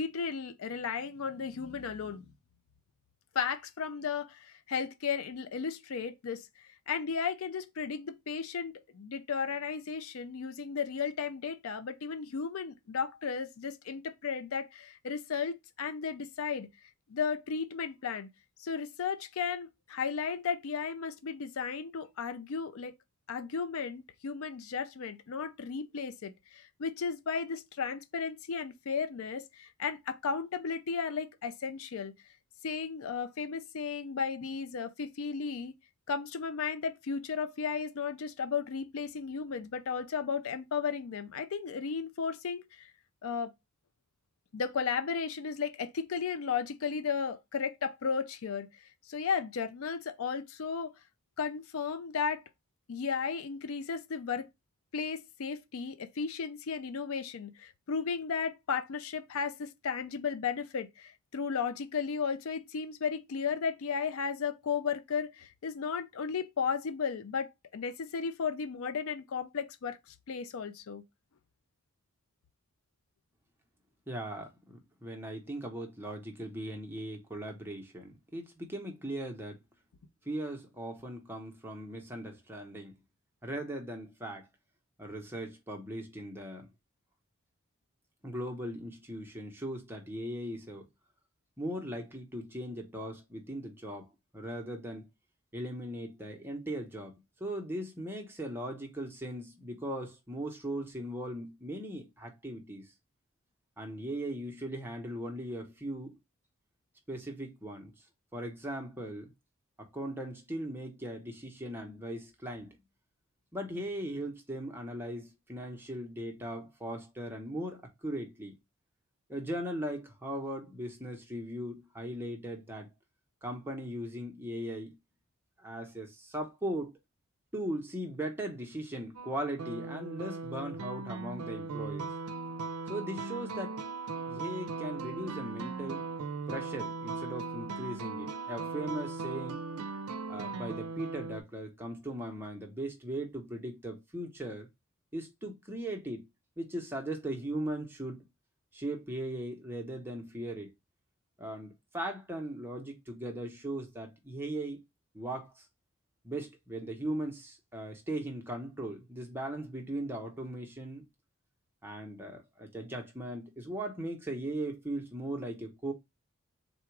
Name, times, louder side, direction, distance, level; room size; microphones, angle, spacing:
voice 1, 0.0-2.3 3.3-16.7 17.1-18.3 18.6-22.9 23.3-32.1 32.6-35.7 36.1-42.9 43.2-43.5 44.5-48.7 49.1-50.9 51.4-52.4 52.9-54.5 54.9-71.0, left 6 dB, 70° left, 0.4 m, -34 dB
voice 2, 74.1-79.6 80.3-82.9 83.4-84.5 85.0-86.7 88.2-90.9 91.6-94.1 94.3-95.1 95.5-97.1 97.4-102.9 103.8-106.2 107.1-107.9 108.3-109.3 109.8-112.8 113.5-118.5 119.3-122.9 123.4-125.0 125.6-126.9 127.5-132.1 132.9-133.8 134.2-136.1 136.5-139.6 140.3-144.7 145.1-146.2 146.6-148.3 148.7-150.7 151.4-154.8 155.1-155.7 156.2-161.0 161.8-165.9, right 1 dB, 10° right, 0.8 m, -39 dB
sound 1, 129.1-141.4, right 4 dB, 85° right, 0.4 m, -38 dB
3.8 x 2.3 x 4.5 m
head